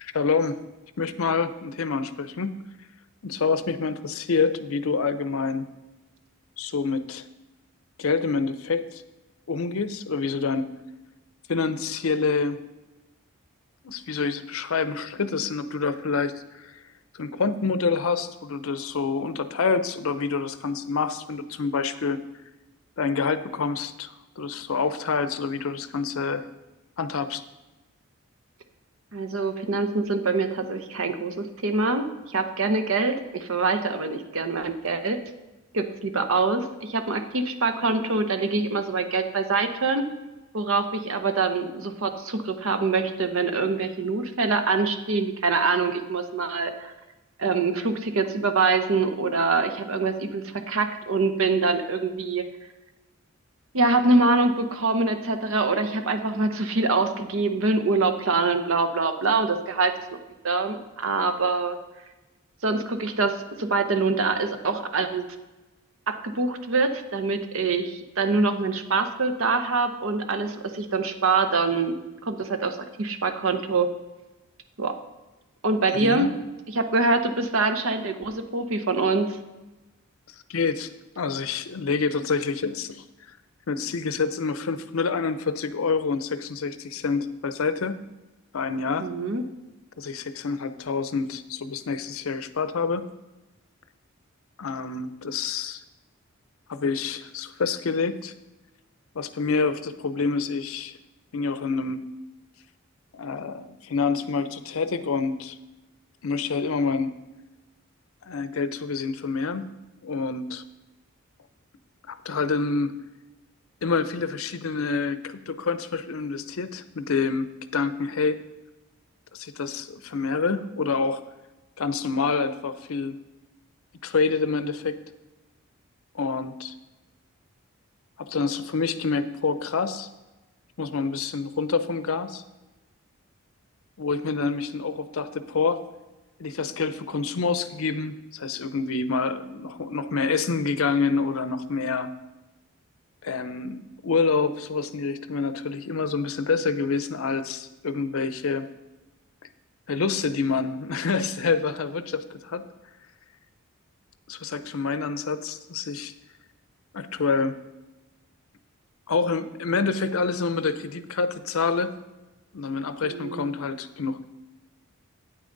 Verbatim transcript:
Shalom, ich möchte mal ein Thema ansprechen. Und zwar, was mich mal interessiert, wie du allgemein so mit Geld im Endeffekt umgehst oder wie so dein finanzielle, wie soll ich es beschreiben, Schritte sind, ob du da vielleicht so ein Kontenmodell hast, wo du das so unterteilst oder wie du das Ganze machst, wenn du zum Beispiel dein Gehalt bekommst, du das so aufteilst oder wie du das Ganze handhabst. Also Finanzen sind bei mir tatsächlich kein großes Thema. Ich habe gerne Geld, ich verwalte aber nicht gern mein Geld. Gebe es lieber aus. Ich habe ein Aktivsparkonto, da lege ich immer so mein Geld beiseite, worauf ich aber dann sofort Zugriff haben möchte, wenn irgendwelche Notfälle anstehen, wie keine Ahnung, ich muss mal ähm, Flugtickets überweisen oder ich habe irgendwas übelst verkackt und bin dann irgendwie ja, habe eine Mahnung bekommen et cetera. Oder ich habe einfach mal zu viel ausgegeben, will einen Urlaub planen, bla bla bla und das Gehalt ist noch wieder. Aber sonst gucke ich, dass sobald der Lohn da ist, auch alles abgebucht wird, damit ich dann nur noch mein Spaßgeld da habe und alles, was ich dann spare, dann kommt das halt aufs Aktivsparkonto. Ja. Und bei dir? Ich habe gehört, du bist da anscheinend der große Profi von uns. Es geht. Also ich lege tatsächlich jetzt als Ziel gesetzt immer fünfhunderteinundvierzig Euro und sechsundsechzig Cent beiseite für ein Jahr, mhm. dass ich sechstausendfünfhundert so bis nächstes Jahr gespart habe. Ähm, das habe ich so festgelegt. Was bei mir oft das Problem ist, ich bin ja auch in einem äh, Finanzmarkt so tätig und möchte halt immer mein äh, Geld zugesehen vermehren und habe da halt in immer in viele verschiedene Kryptocoins zum Beispiel investiert, mit dem Gedanken, hey, dass ich das vermehre oder auch ganz normal einfach viel getradet im Endeffekt und habe dann so für mich gemerkt, boah krass, ich muss mal ein bisschen runter vom Gas, wo ich mir dann mich dann auch oft dachte, boah, hätte ich das Geld für Konsum ausgegeben, das heißt irgendwie mal noch, noch mehr essen gegangen oder noch mehr Ähm, Urlaub, sowas in die Richtung wäre natürlich immer so ein bisschen besser gewesen als irgendwelche Verluste, die man selber erwirtschaftet hat. So sagt schon mein Ansatz, dass ich aktuell auch im, im Endeffekt alles immer mit der Kreditkarte zahle und dann, wenn Abrechnung kommt, halt genug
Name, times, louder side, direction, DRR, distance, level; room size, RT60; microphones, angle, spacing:
voice 1, 0.0-0.6 1.0-2.6 3.2-5.7 6.6-7.2 8.0-9.0 9.5-10.7 11.5-12.6 13.8-16.7 17.1-22.2 23.0-26.4 27.0-27.4 75.9-76.3 80.5-83.0 83.7-88.0 88.5-89.1 90.0-93.1 94.6-95.8 96.7-98.3 99.1-100.9 101.3-102.1 103.1-105.6 106.2-107.1 108.3-109.7 110.0-110.6 112.1-112.9 113.8-118.4 119.3-121.2 121.8-123.2 124.0-125.0 126.1-126.7 128.2-130.1 130.8-132.4 134.0-135.8 136.4-142.1 143.2-148.6 149.9-152.7 154.3-156.1 156.9-157.6 159.1-162.0 162.5-164.3, left 4 dB, 80° left, 13 dB, 0.6 m, -27 dB
voice 2, 29.1-35.2 35.7-40.0 40.5-46.9 47.4-52.4 53.7-59.9 60.4-61.8 62.6-65.3 66.1-71.9 72.2-73.9 74.8-74.9 75.6-76.3 76.7-79.4 89.0-89.4 163.0-163.5, right 3 dB, 70° right, 8 dB, 0.9 m, -24 dB
9.0 x 8.7 x 3.9 m, 1.1 s
head